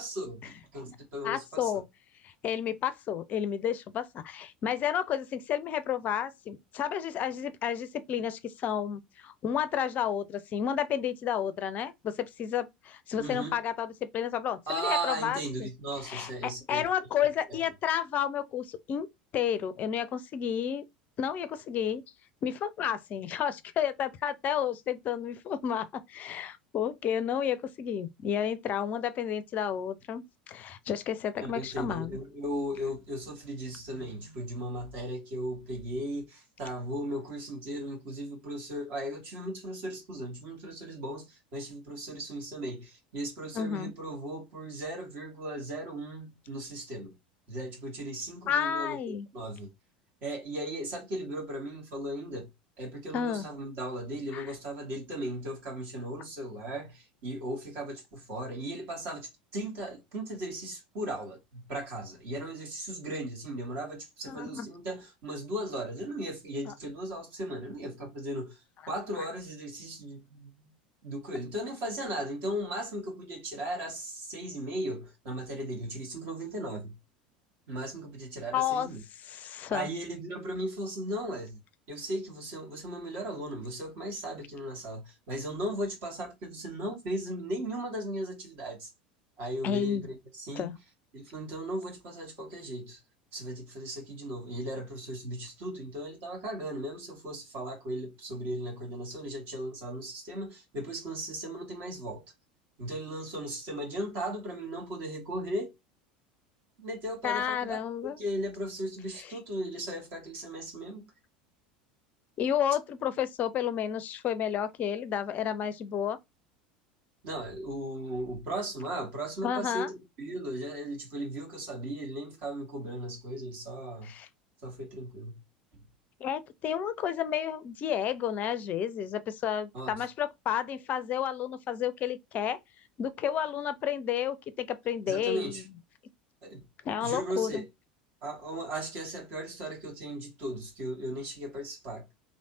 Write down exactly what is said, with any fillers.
Passou. Passou. Passou. Ele me passou, ele me deixou passar. Mas era uma coisa assim, que se ele me reprovasse, sabe as, as, as disciplinas que são uma atrás da outra, assim, uma dependente da outra, né? Você precisa, se você uhum. não pagar tal disciplina, só pronto. Se ele ah, me reprovasse, entendo. Nossa, isso é, isso é, era uma coisa, ia travar o meu curso inteiro. Eu não ia conseguir, não ia conseguir me formar, assim. Eu acho que eu ia estar até hoje tentando me formar, porque eu não ia conseguir. Ia entrar uma dependente da outra. Já esqueci até como é que chamava. Eu, eu, eu, eu sofri disso também, tipo, de uma matéria que eu peguei, travou o meu curso inteiro, inclusive o professor... Ah, eu tive muitos professores cuzão, tive muitos professores bons, mas tive professores ruins também. E esse professor uhum. me reprovou por zero vírgula zero um no sistema. Tipo, eu tirei cinco vírgula nove. É, e aí, sabe o que ele virou pra mim e falou ainda? É porque eu não ah. gostava muito da aula dele, eu não gostava dele também. Então eu ficava mexendo ou no celular, e, ou ficava, tipo, fora. E ele passava, tipo, trinta, trinta exercícios por aula pra casa. E eram exercícios grandes, assim, demorava, tipo, você fazer os trinta, umas duas horas. Eu não ia, ia ter duas aulas por semana, eu não ia ficar fazendo quatro horas de exercício de, do coisa. Então eu nem fazia nada. Então o máximo que eu podia tirar era seis vírgula cinco na matéria dele. Eu tirei cinco vírgula noventa e nove. O máximo que eu podia tirar era seis vírgula cinco. Aí ele virou pra mim e falou assim, não, Wesley, eu sei que você, você é o meu melhor aluno, você é o que mais sabe aqui na sala, mas eu não vou te passar porque você não fez nenhuma das minhas atividades. Aí eu virei pra ele assim, ele falou, então eu não vou te passar de qualquer jeito, você vai ter que fazer isso aqui de novo. E ele era professor substituto, então ele tava cagando, mesmo se eu fosse falar com ele sobre ele na coordenação, ele já tinha lançado no sistema, depois que lança o sistema não tem mais volta. Então ele lançou no sistema adiantado pra mim não poder recorrer, meteu o pé na faculdade, porque ele é professor substituto, ele só ia ficar aquele semestre mesmo. E o outro professor, pelo menos, foi melhor que ele, dava, era mais de boa. Não, o, o próximo, ah, o próximo eu passei tranquilo, já, ele, tipo, ele viu que eu sabia, ele nem ficava me cobrando as coisas, ele só, só foi tranquilo. É que tem uma coisa meio de ego, né, às vezes, a pessoa está mais preocupada em fazer o aluno fazer o que ele quer, do que o aluno aprender o que tem que aprender. Exatamente. É uma Juro loucura. Você, a, a, acho que essa é a pior história que eu tenho de todos, que eu, eu nem cheguei a participar.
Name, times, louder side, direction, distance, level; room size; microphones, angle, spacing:
voice 1, 0.0-1.7 13.2-13.6 14.7-16.9 17.5-17.6 31.4-47.2 47.5-49.0 49.3-49.7 50.2-52.5 52.8-68.6 68.9-70.7 71.0-76.9 77.7-79.0 79.7-81.6 81.9-88.9 89.4-90.7 91.1-93.0 93.3-102.2 102.8-105.7 106.8-107.8 108.0-111.1 117.2-124.1 124.6-125.3 129.7-130.1 135.0-135.6 136.4-136.6 137.0-137.7 138.2-142.0, right 1 dB, 45° right, 1.8 m, -37 dB
voice 2, 1.2-1.8 2.2-15.7 16.0-19.1 19.3-20.8 21.2-22.0 22.4-32.2 43.5-43.9 48.5-49.3 53.1-53.5 54.3-54.5 64.3-64.7 66.7-66.8 78.5-78.9 79.2-79.9 89.6-90.1 90.6-90.8 107.2-108.2 112.4-116.2 119.4-119.9 124.0-124.3 126.2-132.6 133.0-135.6 136.8-137.6, left 9 dB, 35° left, 0.5 m, -31 dB
3.2 x 2.7 x 2.7 m
figure-of-eight pair, 75°, 5 cm